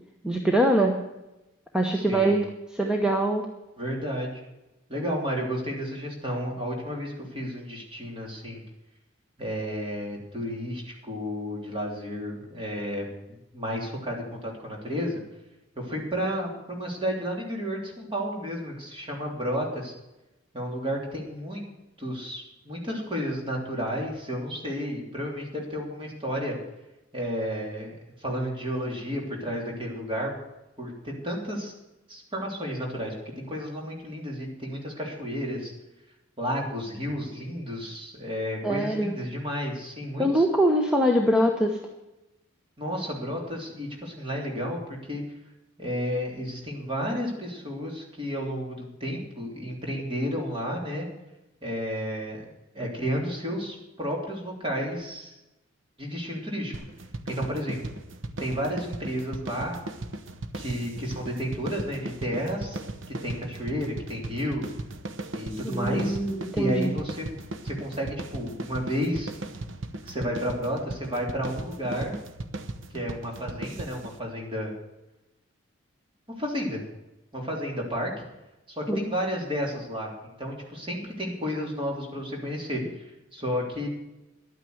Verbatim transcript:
de grana, acho que Sim, vai ser legal. verdade. Legal, Mário, eu gostei da sugestão. A última vez que eu fiz um destino assim, é, turístico, de lazer, é, mais focado em contato com a natureza, eu fui para para uma cidade lá no interior de São Paulo mesmo, que se chama Brotas. É um lugar que tem muitos, muitas coisas naturais. Eu não sei, provavelmente deve ter alguma história, é, falando de geologia por trás daquele lugar, por ter tantas formações naturais, porque tem coisas lá muito lindas e tem muitas cachoeiras, lagos, rios lindos, é, coisas Sério. lindas demais. Sim, Eu muitos. nunca ouvi falar de Brotas. Nossa, Brotas, e tipo assim, lá é legal porque é, existem várias pessoas que ao longo do tempo empreenderam lá, né? é, é, criando seus próprios locais de destino turístico. Então, por exemplo, tem várias empresas lá que, que são detentoras, né, de terras, que tem cachoeira, que tem rio e tudo mais. Hum, E aí entendi. você, você consegue, tipo, uma vez que você vai para Brotas, você vai para um lugar que é uma fazenda, né, uma fazenda, uma fazenda, uma fazenda parque, só que tem várias dessas lá. Então, tipo, sempre tem coisas novas para você conhecer. Só que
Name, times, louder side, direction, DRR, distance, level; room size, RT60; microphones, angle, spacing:
voice 1, 0.2-1.0 1.7-3.4 38.6-39.2 40.2-41.8 65.6-66.9 78.9-79.1, right 1 dB, 5° right, 2 dB, 0.9 m, -23 dB
voice 2, 1.9-2.4 3.8-4.4 4.9-8.6 9.4-15.2 15.8-19.9 20.5-21.6 22.0-26.5 27.1-30.3 30.8-31.7 32.1-35.7 36.4-40.4 42.8-45.2 45.8-51.1 51.6-52.4 52.7-55.4 56.0-56.7 57.3-57.8 58.4-59.8 60.5-62.8 63.1-64.6 65.3-66.2 66.5-67.3 67.6-69.3 70.0-72.2 72.9-74.7 76.4-76.8 77.3-78.1 78.7-83.0 83.3-83.9, equal, 25° right, -1 dB, 3.1 m, -32 dB
sound 1, 56.7-74.2, right 2 dB, 65° right, 0.9 m, -38 dB
11.5 x 9.2 x 7.8 m, 0.97 s
head